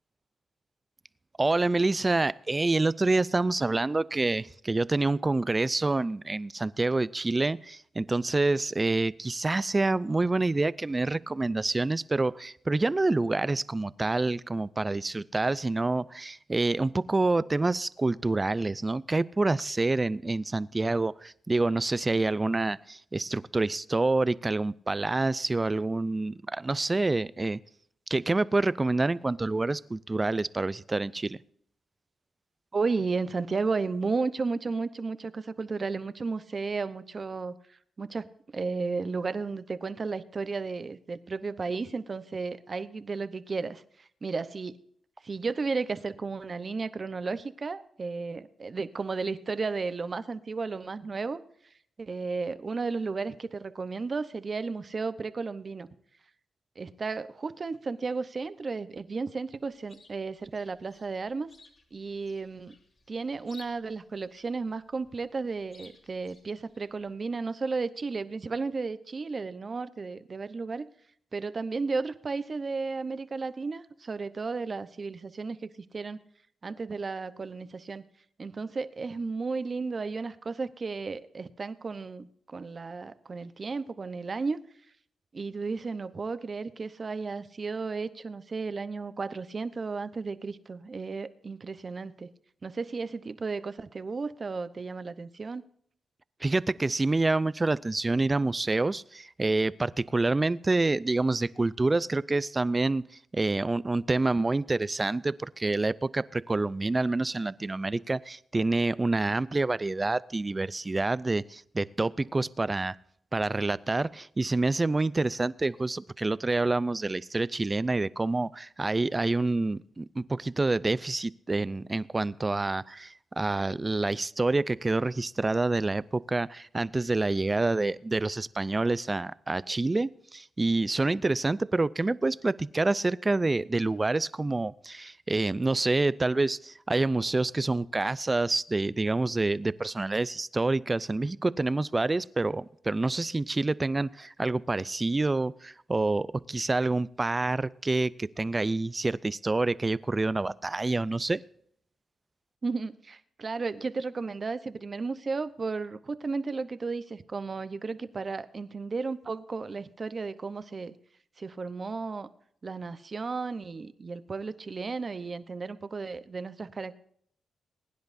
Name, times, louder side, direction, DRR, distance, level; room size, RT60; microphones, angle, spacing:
voice 1, 1.4-27.6 28.1-31.4 96.4-103.0 103.3-113.0 113.3-151.4, right 2 dB, 25° right, 19 dB, 0.4 m, -27 dB
voice 2, 32.7-38.3 38.5-44.8 45.2-51.4 52.0-55.9 56.8-61.5 61.9-62.7 63.1-70.9 71.3-76.2 76.6-78.0 78.4-84.6 85.3-92.3 92.6-95.6 152.6-160.9 161.4-162.3 162.6-166.9, right 4 dB, 40° right, 13 dB, 0.8 m, -33 dB
Chirp tweet, 59.5-67.1, left 3 dB, 45° left, 2.8 m, -58 dB
21.5 x 10.5 x 2.6 m, 0.65 s
cardioid pair, 100°, 0 cm